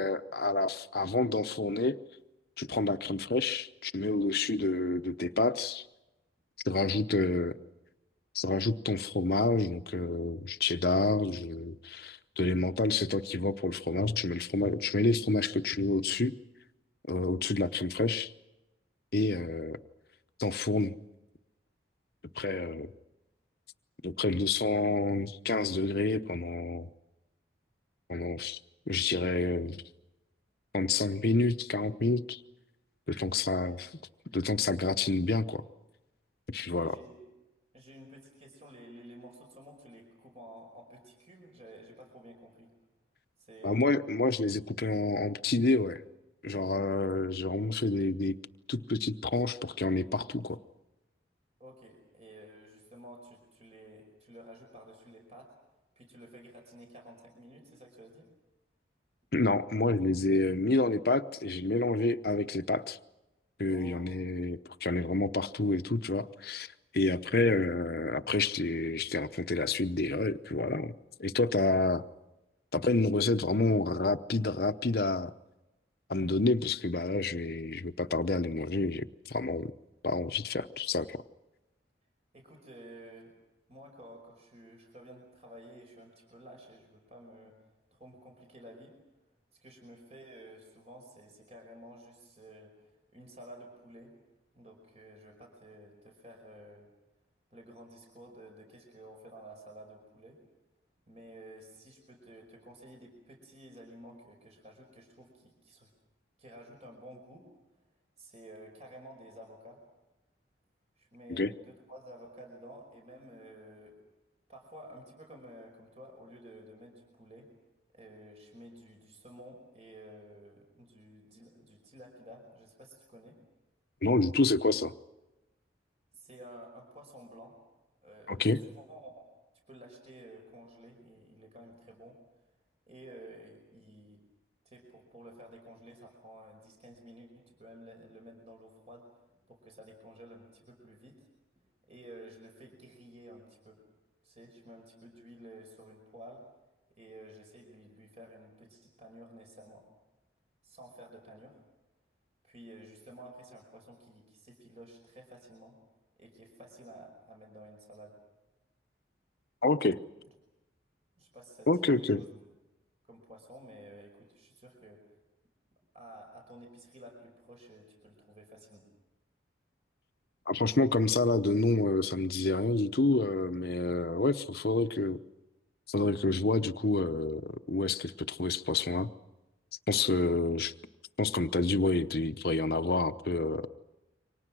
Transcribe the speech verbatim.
à la, avant d'enfourner, tu prends de la crème fraîche, tu mets au-dessus de, de tes pâtes, tu rajoutes, euh, tu rajoutes ton fromage, donc euh, du cheddar, du- de l'emmental, c'est toi qui vois pour le fromage. Tu mets le fromage, tu mets les fromages que tu veux au-dessus, euh, au-dessus de la crème fraîche, et euh, t'enfournes de près, euh, de près de deux cent quinze degrés pendant, pendant, je dirais, trente-cinq minutes, quarante minutes, de temps que ça, de temps que ça gratine bien, quoi. Et puis voilà. Et j'ai une petite question. Les, les- les morceaux de saumon, tu les coupes en, en petits cubes? J'ai j'ai pas trop bien compris. Bah, C'est... moi, moi, je les ai coupés en, en petits dés, ouais. Genre, euh, j'ai vraiment fait des, des toutes petites tranches pour qu'il y en ait partout, quoi. Ok. Et euh, justement, tu, tu les, tu le rajoutes par-dessus les pâtes, puis tu le fais gratiner quarante-cinq minutes, c'est ça que tu as dit? Non, moi, je les ai mis dans les pâtes et j'ai mélangé avec les pâtes. qu'il y en Oh, ait, pour qu'il y en ait vraiment partout et tout, tu vois. Et après, euh, après, je t'ai, je t'ai raconté la suite déjà, et puis voilà. Et toi, t'as, t'as pas une recette vraiment rapide, rapide à, à me donner, parce que bah là, je vais, je vais pas tarder à les manger, j'ai vraiment pas envie de faire tout ça, quoi. écoute, euh, moi, quand, quand je, suis- je reviens de travailler et je suis un petit peu lâche et je veux pas me, trop me compliquer la vie, ce que je me fais euh, souvent, c'est, c'est carrément juste euh, une salade de poulet. Donc, euh, je vais pas te, te faire euh, le grand discours de, de qu'est-ce qu'on fait dans la salade de poulet. Mais euh, si je peux te, te conseiller des petits aliments que, que je rajoute, que je trouve qui, qui, sont- qui rajoutent un bon goût, c'est euh, carrément des avocats. Je mets Ok? euh, deux, trois avocats dedans et même euh, parfois, un petit peu comme, euh, comme toi, au lieu de, de mettre du poulet, euh, je mets du, du saumon et euh, du, til- du tilapia. Je ne sais pas si tu connais. Non, du tout, c'est quoi ça? C'est un, un poisson blanc. Euh, Ok? souvent, on- tu peux l'acheter euh, congelé et il est quand même très bon. Et euh, il, tu sais, pour, pour le faire décongeler, ça prend euh, dix quinze minutes. Tu peux même le, le mettre dans l'eau froide pour que ça décongèle un petit peu plus vite. Et euh, je le fais griller un petit peu. Tu sais, je mets un petit peu d'huile euh, sur une poêle et euh, j'essaie de lui, de lui faire une petite panure nécessairement, sans faire de panure. Puis euh, justement, après, c'est un poisson qui, qui s'effiloche très facilement et qui est facile à, à mettre dans une salade. Ah, ok. Je sais pas si ça te dit Ok, quelque ok. chose comme poisson, mais euh, écoute, je suis sûr que à, à ton épicerie la plus proche, euh, tu peux le trouver facilement. Ah, franchement, comme ça, là, de nom, euh, ça me disait rien du tout, euh, mais euh, ouais, faut- faudrait que, faudrait que je vois, du coup, euh, où est-ce que je peux trouver ce poisson-là. Je pense, euh, je, je pense, comme tu as dit, ouais, il, il devrait y en avoir un peu, euh,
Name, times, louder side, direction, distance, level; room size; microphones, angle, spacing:
voice 1, 0.0-2.0 2.6-5.9 6.6-7.5 8.3-16.3 17.1-18.3 19.1-19.8 20.4-20.9 22.4-22.9 24.0-26.9 28.1-28.6 28.9-29.8 30.7-32.4 33.1-33.9 34.3-35.6 36.5-37.0 43.6-46.0 46.4-48.4 48.7-50.6 59.3-63.0 63.6-66.7 66.9-72.0 72.7-75.3 76.1-79.7 80.0-81.2 111.3-111.5 124.0-124.9 128.3-128.6 159.6-160.0 161.7-162.2 170.5-175.2 175.9-179.1 179.9-180.7 181.2-183.7, left 3 dB, 55° left, 0.9 m, -29 dB
voice 2, 36.7-37.1 37.7-42.7 43.4-43.8 51.6-55.5 56.0-58.3 63.7-64.3 82.3-83.3 83.7-87.6 87.9-88.9 89.6-94.1 94.6-96.9 97.5-100.4 101.1-105.9 106.4-107.5 108.2-109.8 111.0-114.0 114.5-117.5 117.9-123.4 126.1-127.6 128.0-129.2 129.7-132.2 132.9-134.2 134.7-139.1 139.5-141.3 141.9-143.8 144.2-146.4 146.9-149.8 150.6-151.6 152.4-155.8 156.2-158.2 161.2-162.3 163.1-165.1 165.9-168.9, right 1 dB, 35° right, 5.4 m, -52 dB
29.0 x 25.5 x 6.3 m
head